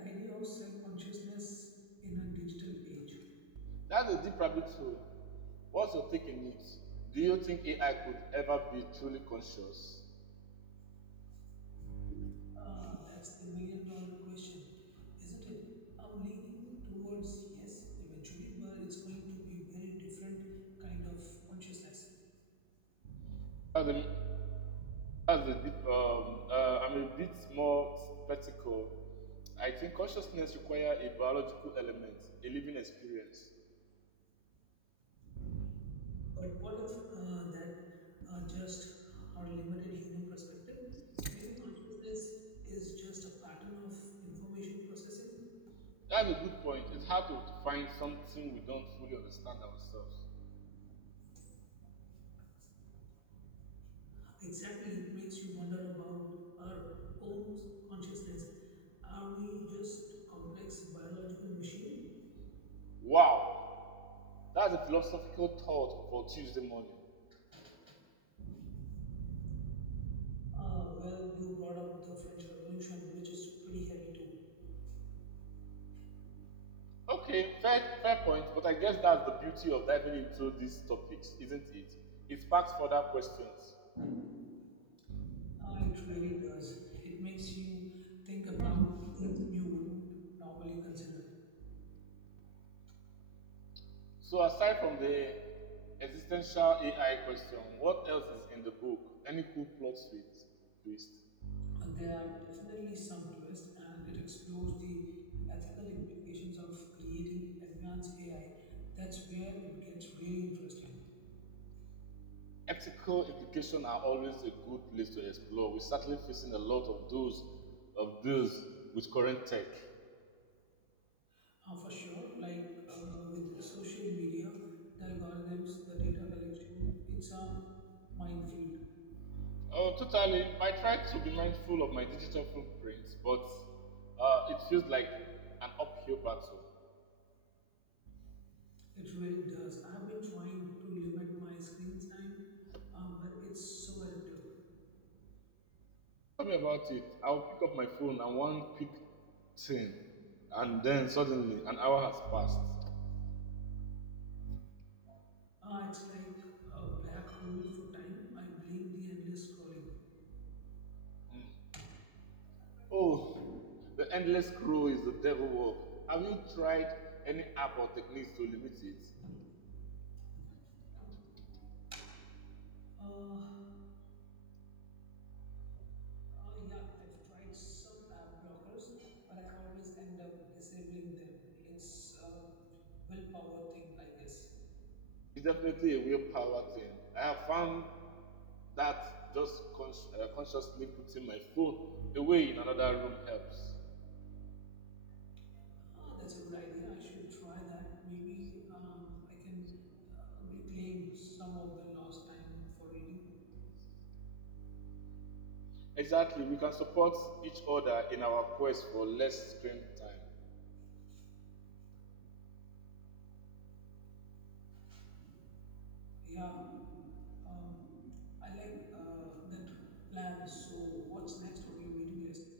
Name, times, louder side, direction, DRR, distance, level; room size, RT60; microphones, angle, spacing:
voice 1, 0.0-1.7 2.0-3.2 11.8-11.9 12.5-15.6 16.0-20.4 20.8-22.1 36.3-40.8 41.3-42.3 42.6-45.4 52.4-52.5 54.2-56.3 56.6-56.8 57.2-60.0 60.3-62.0 67.5-68.0 70.5-74.3 75.9-76.0 83.9-84.3 85.6-91.3 101.7-105.1 105.5-111.0 121.3-127.5 128.1-128.8 138.9-142.4 142.9-144.4 149.8-150.1 155.1-155.2 155.6-159.9 161.7-161.9 162.5-162.9 163.3-163.5 167.6-167.8 169.2-169.4 170.3-172.0 173.0-173.6 176.3-182.5 183.0-184.5 195.4-195.6 195.9-199.7 200.1-203.2 211.1-211.2 214.8-215.1 216.2-216.6 217.4-217.8 218.4-222.4, left 1 dB, 15° right, 0 dB, 6.6 m, -46 dB
voice 2, 3.9-5.0 5.7-6.8 7.1-10.0 11.9-12.4 12.7-13.0 23.3-23.4 23.7-24.4 25.3-27.9 28.3-28.9 29.6-32.1 32.4-33.5 35.4-35.9 36.1-36.4 41.2-41.3 46.1-50.0 63.0-63.5 64.5-66.9 68.4-70.8 77.1-81.8 82.3-83.5 85.1-85.9 88.6-88.9 94.2-95.4 96.0-99.0 99.2-100.2 100.9-101.0 101.4-101.9 105.4-105.5 112.7-117.4 118.0-118.6 118.9-119.8 126.0-126.1 126.8-127.2 127.5-127.6 129.3-133.4 134.2-135.1 135.6-136.4 146.4-148.9 149.6-149.9 150.5-153.9 154.4-154.6 161.3-161.4 162.9-163.3 164.0-165.7 166.1-166.9 167.2-168.9 185.4-187.8 188.8-189.0 189.3-191.7 192.0-193.7 206.0-210.2, right 5 dB, 55° right, 7 dB, 0.7 m, -35 dB
28.5 x 28.5 x 6.2 m, 2.4 s
omnidirectional pair, 2.2 m